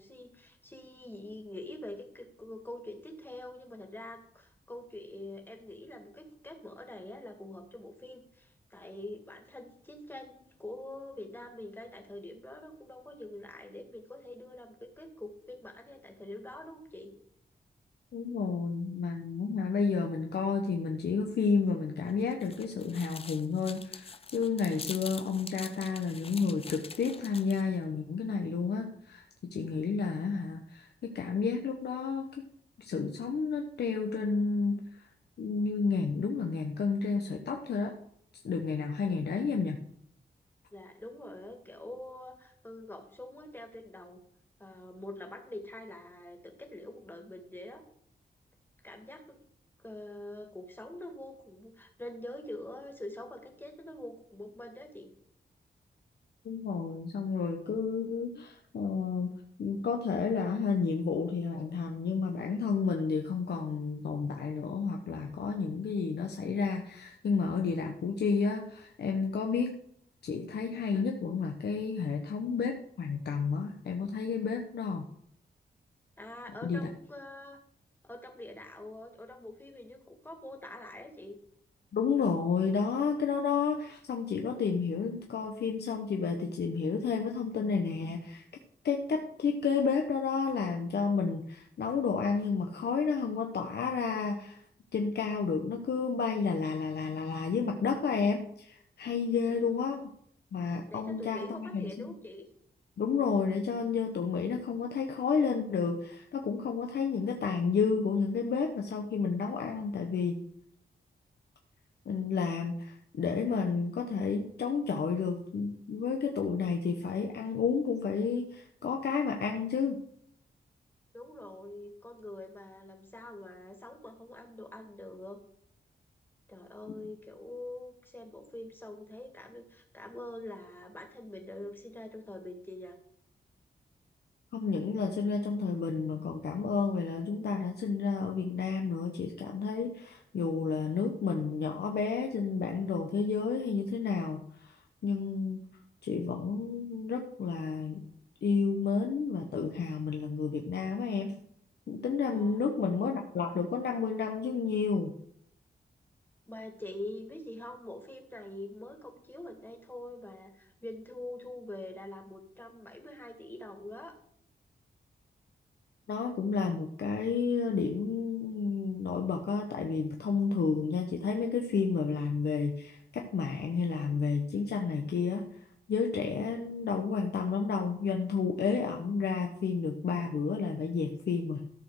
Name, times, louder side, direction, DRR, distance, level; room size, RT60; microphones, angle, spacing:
voice 1, 0.0-17.1 39.0-39.3 40.7-44.2 44.6-47.8 48.8-49.4 49.8-55.1 76.2-77.6 78.0-81.4 99.5-100.0 100.9-102.4 121.1-125.4 126.5-133.0 152.3-152.6 156.5-164.1, left 1 dB, 10° left, 3 dB, 2.1 m, -45 dB
voice 2, 18.1-32.3 32.8-35.0 35.4-37.9 38.4-39.8 56.4-59.3 59.6-69.8 70.2-75.1 76.6-76.8 81.9-88.4 88.8-94.6 94.9-100.1 100.5-102.1 103.0-110.4 112.1-120.0 134.5-145.6 146.0-148.0 148.4-151.3 151.9-155.1 166.1-181.7, left 5 dB, 75° left, 3 dB, 1.1 m, -31 dB
sound 1, 22.1-27.8, left 5 dB, 35° left, 0.6 m, -45 dB
13.5 x 6.6 x 4.9 m, 0.68 s
wide cardioid pair, 125°, 17 cm